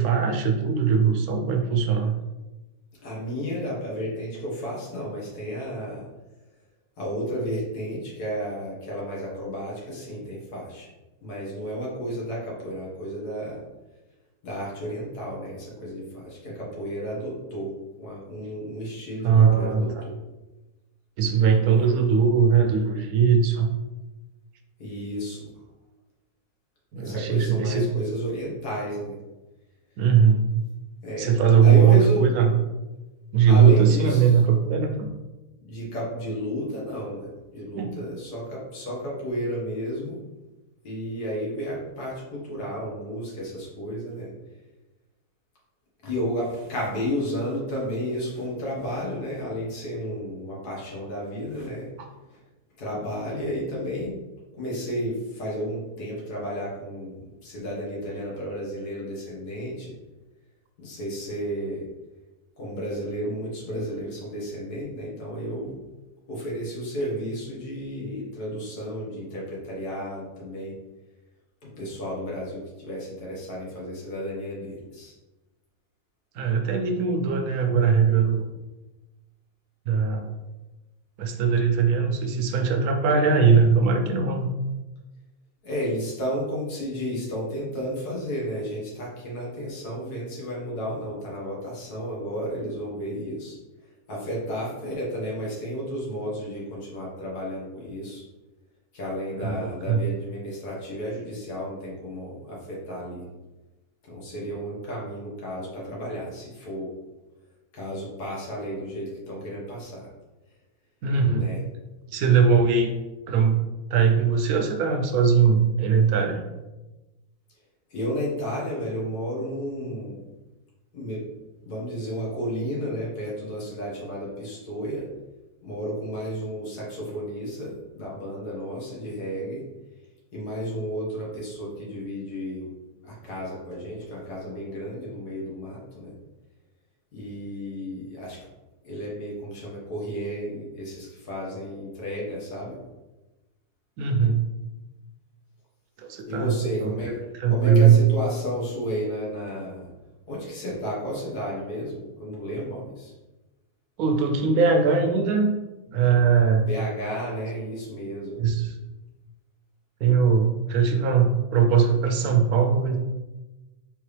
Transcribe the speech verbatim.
faixa, tudo de evolução, como é que funciona? A minha, a, a vertente que eu faço, não, mas tem a, a outra vertente, que é a- aquela mais acrobática, sim, tem faixa. Mas não é uma coisa da capoeira, é uma coisa da, da arte oriental, né? Essa coisa de faixa, que a capoeira adotou, uma- um, um estilo de capoeira Ah, tá. adotou. Isso vem então do judô, né, do jiu-jitsu. Isso, Eu essa achei coisa que são mais esse... coisas orientais, né? Uhum. Você faz Aí eu alguma outra resolvi, coisa de luta além assim, além da disso, capoeira? de, cap- de luta, não, né? De luta, só, cap- só capoeira mesmo. E aí vem a parte cultural, música, essas coisas, né? E eu acabei usando também isso como trabalho, né? Além de ser um- uma paixão da vida, né? Trabalho, e aí também comecei faz algum tempo trabalhar com cidadania italiana para brasileiro descendente. Não sei se, como brasileiro, muitos brasileiros são descendentes, né? Então aí eu ofereci o serviço de tradução, de interpretariado também para o pessoal do Brasil que tivesse interessado em fazer cidadania deles. Ah, eu até vi que mudou, né, agora a regra do, da, da cidadania italiana. Não sei se isso vai te atrapalhar aí, né? Tomara que não. É, eles estão, como que se diz, estão tentando fazer, né? A gente está aqui na atenção vendo se vai mudar ou não. Está na votação agora, eles vão ver isso. Afetar, afeta, né? Mas tem outros modos de continuar trabalhando com isso, que além Ah, da, da bacana. via administrativa e a judicial não tem como afetar ali. Então seria o único caminho, no caso, para trabalhar, se for, caso passe a lei do jeito que estão querendo passar, Uhum. né? Você levou alguém para tá aí com você ou você tá sozinho aí na Itália? Eu na Itália, velho, eu moro num, me- vamos dizer, uma colina, né, perto de uma cidade chamada Pistoia. Moro com mais um saxofonista da banda nossa de reggae e mais um outra pessoa que divide a casa com a gente, que é uma casa bem grande no meio do mato, né? E acho que ele é meio, como que chama, corriere, esses que fazem entrega, sabe? Uhum. Então você E tá você, como é, como é que é a tranquilo. situação sua aí na, na... Onde que você tá? Qual cidade mesmo? Eu não lembro, Maurício. Pô, eu tô aqui em B H ainda. É, B H, né? Isso mesmo. isso. Tenho, já tive uma proposta para São Paulo, mas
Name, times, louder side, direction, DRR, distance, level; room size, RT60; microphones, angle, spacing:
voice 1, 0.0-2.1 19.2-20.1 21.2-23.7 26.9-27.9 30.0-30.5 31.2-32.5 33.3-35.1 37.7-38.0 76.4-78.5 79.9-80.3 81.2-84.5 99.4-100.0 111.0-111.5 112.1-112.9 113.3-113.6 113.9-116.5 144.0-144.4 146.0-146.5 146.8-146.9 147.4-148.0 154.0-155.6 155.9-156.7 158.4-158.7 160.0-163.0, right 6 dB, 75° right, 5 dB, 1.0 m, -20 dB
voice 2, 3.0-6.0 7.0-10.9 11.2-13.6 14.4-20.1 21.7-21.9 24.8-25.5 27.0-29.1 31.0-31.3 31.6-32.2 33.5-34.4 35.6-40.2 40.8-44.3 46.0-51.9 52.3-52.4 52.8-54.1 54.6-59.9 60.8-61.8 62.6-65.8 66.3-70.7 71.6-75.1 85.6-93.6 94.1-98.2 98.9-103.2 104.0-106.9 107.7-110.1 111.4-111.6 117.9-120.2 120.9-121.3 121.6-125.1 125.6-129.6 130.3-132.7 133.0-136.2 137.1-138.4 138.8-142.8 146.3-147.2 147.5-149.9 150.3-153.1 156.6-158.4, equal, 75° left, -5 dB, 1.9 m, -32 dB
4.4 x 3.4 x 3.2 m, 1.1 s
omnidirectional pair, 1.7 m